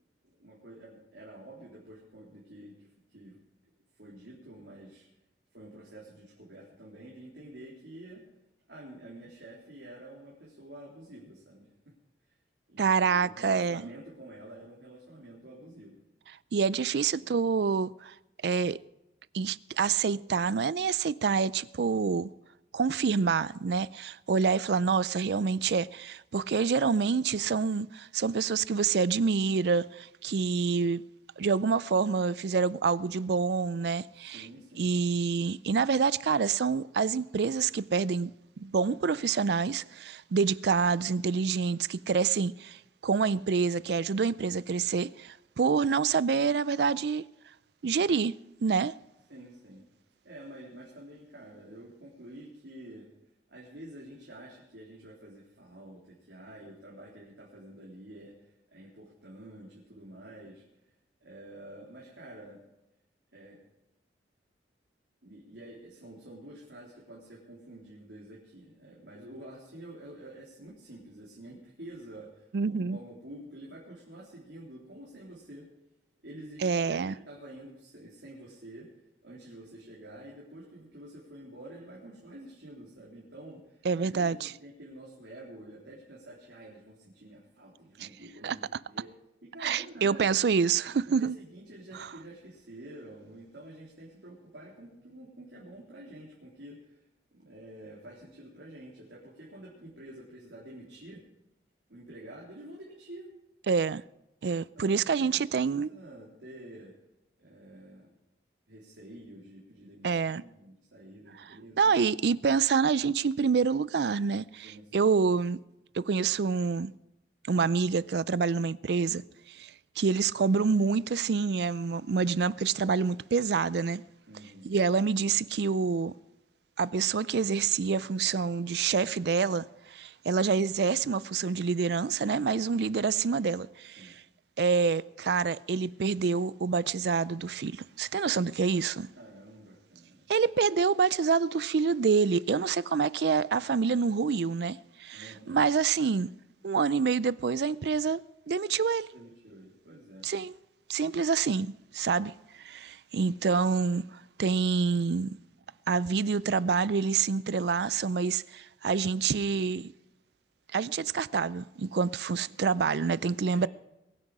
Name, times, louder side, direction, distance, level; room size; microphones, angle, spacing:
voice 1, 0.4-3.4 4.0-5.1 5.5-8.2 8.7-11.7 12.7-16.0 17.1-17.4 34.2-35.0 49.3-49.8 50.2-53.1 53.5-60.6 61.2-62.6 63.3-63.6 65.2-75.7 76.2-78.9 79.2-89.1 89.5-90.4 91.0-97.1 97.3-101.2 101.9-103.3 104.7-106.9 107.4-108.1 108.7-111.9 114.6-115.1 124.3-124.7 134.0-134.1 139.1-140.2 145.1-145.6 149.1-150.3 163.5-163.7, right 1 dB, 85° right, 3.5 m, -48 dB
voice 2, 12.8-13.8 16.5-18.1 18.4-18.8 19.3-22.3 22.7-31.0 31.4-34.5 34.8-47.2 47.8-48.4 48.6-49.0 72.5-73.0 76.6-77.1 83.8-84.5 88.0-88.1 88.4-88.6 89.6-91.3 103.7-104.0 104.4-105.9 110.0-110.4 111.4-111.5 111.8-115.6 115.9-116.9 117.5-119.2 119.5-119.7 120.0-124.0 124.6-126.1 126.8-129.7 129.9-134.1 134.6-139.1 140.3-146.3 146.6-148.2 148.5-149.1 150.2-150.5 150.9-152.3 152.6-154.0 154.4-155.4 155.9-159.9 160.7-163.7, right 5 dB, 65° right, 0.4 m, -27 dB
22.0 x 9.8 x 4.8 m
head